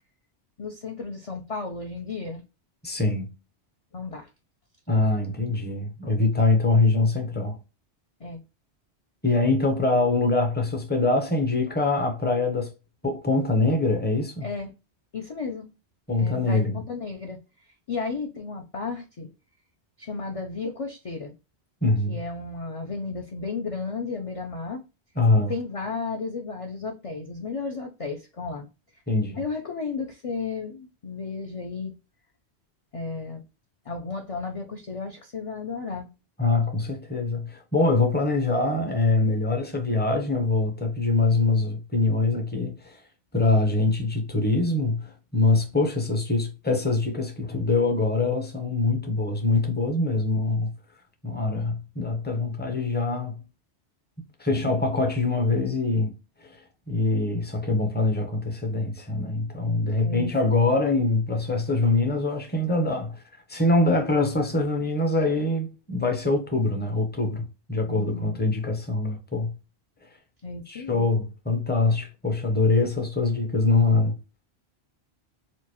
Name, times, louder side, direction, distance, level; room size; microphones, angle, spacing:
voice 1, 0.6-2.4 3.9-4.3 8.2-8.4 14.4-14.7 15.1-15.7 16.2-17.4 17.9-19.3 20.0-21.3 22.1-24.8 25.3-28.7 29.3-31.9 32.9-33.4 33.9-36.1 54.5-54.9 60.0-60.3 67.9-68.4 70.4-71.1, left 4 dB, 40° left, 0.6 m, -33 dB
voice 2, 2.8-3.3 4.9-7.6 9.2-12.7 13.0-14.4 16.1-16.8 21.8-22.2 25.2-25.5 29.1-29.4 36.4-43.0 43.3-50.7 51.2-53.4 54.4-56.2 56.4-56.6 56.9-63.2 63.5-69.5 70.7-74.1, left 3 dB, 10° left, 0.7 m, -24 dB
4.4 x 2.4 x 2.9 m
omnidirectional pair, 1.1 m